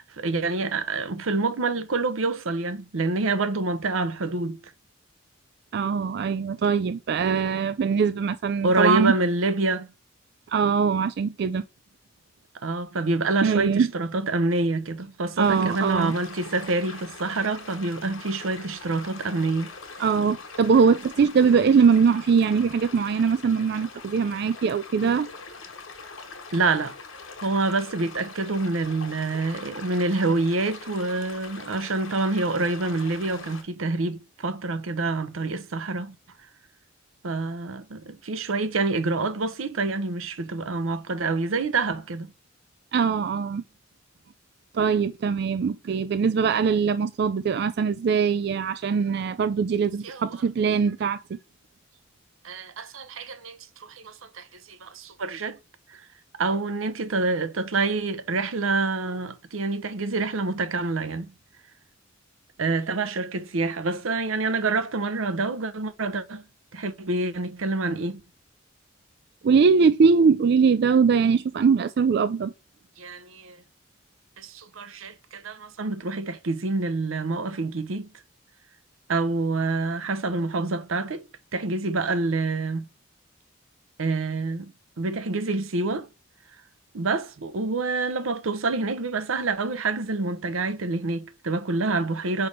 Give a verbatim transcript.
يعني في المجمل كله بيوصل يعني، لان هي برضو منطقة على الحدود. اه ايوه طيب، آه بالنسبة مثلا قريبة طبعا. من ليبيا. اه عشان كده. اه فبيبقى لها شوية ايوه. اشتراطات أمنية كده، خاصة اه كمان لو اه عملتي سفاري في الصحراء فبيبقى في شوية اشتراطات أمنية. اه طب وهو التفتيش ده بيبقى ايه اللي ممنوع فيه؟ يعني في حاجات معينة مثلا ممنوع انك تاخديها معاكي او كده؟ لا لا، هو بس بيتأكدوا من ال- من الهويات، وعشان طبعا هي قريبة من ليبيا وكان في تهريب فترة كده عن طريق الصحراء. ففي شوية يعني إجراءات بسيطة، يعني مش بتبقى معقدة أوي زي دهب كده. اه اه طيب تمام اوكي. بالنسبة بقى للمواصلات بتبقى مثلا ازاي؟ عشان برضو دي لازم بصي تتحط في هو البلان بتاعتي. آه، أسهل حاجة إن أنت تروحي مثلا تحجزي بقى السوبر جيت، او ان انت تطلعي رحلة، يعني تحجزي رحلة متكاملة يعني آه، تبع شركة سياحة. بس يعني انا جربت مرة ده وجربت مرة ده، تحبي نتكلم عن ايه؟ قولي لي الاتنين، قولي لي ده وده، يعني شوف انه الاسهل والافضل. يعني السوبر جيت كده مثلا بتروحي تحجزيه من الموقف الجديد، او آه، حسب المحافظة بتاعتك تحجزي بقى ال آه، بتحجزي لسيوة بس. ولما بتوصلي هناك بيبقى سهل قوي حجز المنتجعات اللي هناك، بتبقى كلها على البحيرة.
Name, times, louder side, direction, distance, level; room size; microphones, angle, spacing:
voice 1, 0.0-4.6 8.6-9.9 12.6-19.7 26.5-27.0 27.4-36.2 37.2-42.3 50.0-50.2 52.4-55.6 55.9-56.0 56.4-61.3 62.6-66.4 66.7-68.2 73.0-73.6 74.4-78.1 79.1-82.9 84.0-86.1 86.9-92.5, right 3 dB, 85° right, 0.7 m, -27 dB
voice 2, 5.7-9.1 10.5-11.6 13.4-13.9 15.4-16.1 20.0-25.3 42.9-43.6 44.7-51.4 69.4-72.5, right 5 dB, 55° right, 0.3 m, -22 dB
sound 1, 15.4-33.6, left 4 dB, 80° left, 1.5 m, -43 dB
5.7 x 3.4 x 5.1 m
head